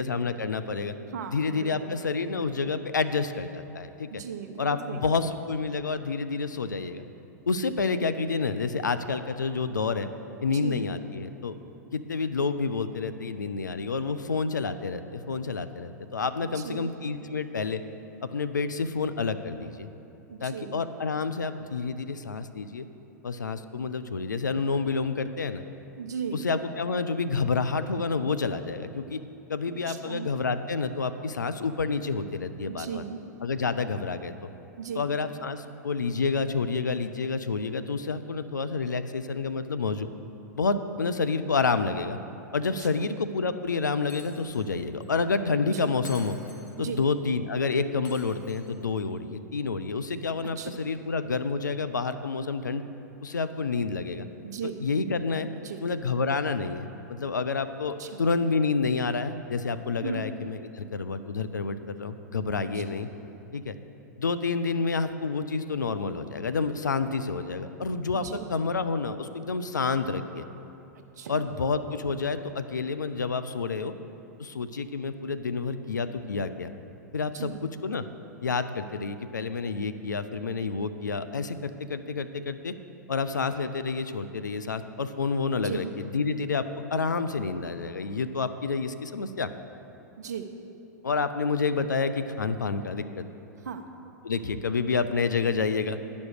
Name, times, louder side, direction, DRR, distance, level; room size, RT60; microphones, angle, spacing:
voice 1, 0.0-0.9 1.3-4.1 4.6-7.0 7.5-10.1 10.4-11.5 11.9-17.8 18.2-19.9 20.4-22.9 23.2-25.6 26.4-29.2 29.5-33.0 33.4-34.3 35.0-40.1 40.6-42.2 42.5-46.3 46.8-52.8 53.2-54.3 54.8-55.5 55.8-63.1 63.5-63.8 64.2-70.4 71.3-73.9 74.4-76.7 77.1-77.5 77.8-78.0 78.4-82.7 83.1-89.5 91.0-93.2 94.2-96.0, left 4 dB, 90° left, 11 dB, 0.4 m, -29 dB
voice 2, 1.1-1.9 4.1-5.2 10.4-10.8 16.4-16.9 20.3-20.9 26.0-26.5 29.8-30.3 32.6-33.2 34.8-35.0 42.8-43.1 45.6-45.9 46.8-47.0 50.5-50.7 54.4-54.8 55.6-55.8 58.0-58.2 60.0-60.3 62.7-62.9 68.1-68.5 71.1-71.5 77.3-77.6 85.6-85.9 90.2-90.5 93.6-93.8, right 7 dB, 70° right, 6 dB, 0.8 m, -37 dB
Shatter, 44.1-44.8 45.0-45.1 46.0-47.0 48.0-49.0, left 2 dB, 60° left, 2.0 m, -48 dB
11.0 x 5.2 x 6.5 m, 2.9 s
hypercardioid pair, 100°, 10 cm